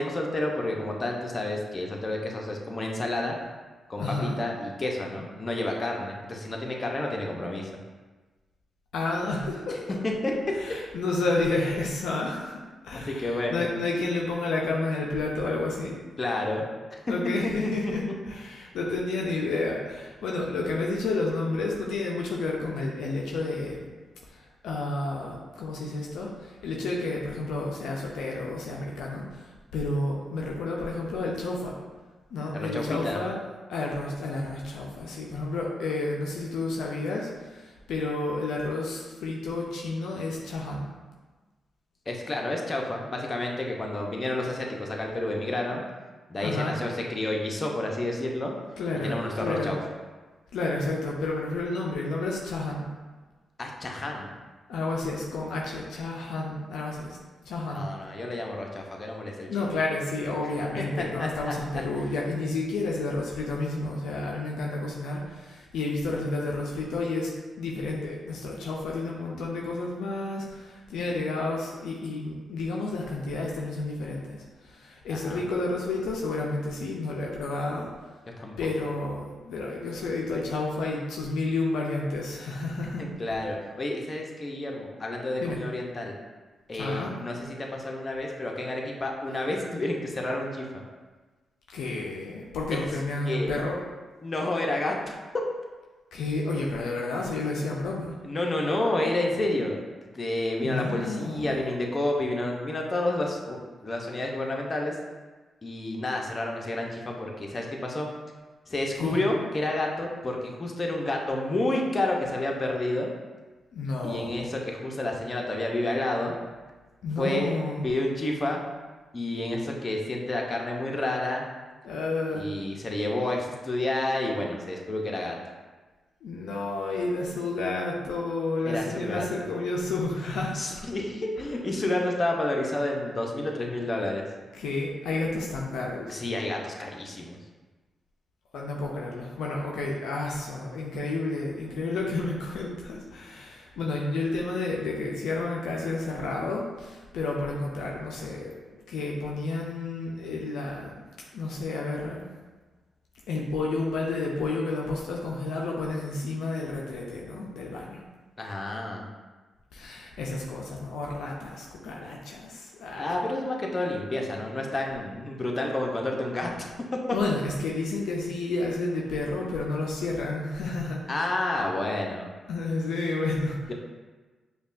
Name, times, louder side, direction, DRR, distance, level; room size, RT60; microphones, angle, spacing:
voice 1, 0.0-3.4 3.9-7.7 10.0-10.3 12.9-13.7 16.2-16.7 16.9-17.0 17.4-17.9 32.5-33.2 42.1-45.8 46.3-48.5 49.0-49.8 53.6-54.3 57.7-59.5 60.8-61.8 75.1-75.5 78.4-78.7 83.0-86.1 86.7-90.8 92.7-92.9 93.3-93.5 94.2-95.0 98.2-99.9 100.1-105.0 105.6-108.1 108.7-113.1 114.0-116.3 117.2-117.6 117.8-118.6 119.1-121.4 122.3-125.4 128.6-129.3 130.5-134.2 136.1-137.4 158.4-159.1 163.0-166.7 167.1-167.2 171.1-172.3, left 1 dB, 40° left, 0 dB, 0.7 m, -30 dB
voice 2, 4.0-4.4 8.9-9.8 10.6-16.0 17.1-18.0 18.3-23.9 24.3-31.8 32.3-33.3 33.7-40.9 46.4-46.7 48.8-49.7 50.5-52.8 54.7-57.2 57.4-57.9 59.5-67.3 67.6-78.1 78.6-83.0 85.4-85.6 86.8-87.1 91.7-93.8 96.1-98.1 100.6-101.6 109.0-109.2 113.7-114.4 117.0-117.8 121.8-122.4 126.2-130.8 134.5-136.2 138.5-151.0 151.3-152.3 153.3-158.0 159.7-163.2 167.1-171.1 172.5-173.6, left 3 dB, 80° left, -2 dB, 0.4 m, -31 dB
5.1 x 2.2 x 2.5 m, 1.3 s
supercardioid pair, 45°, 0 cm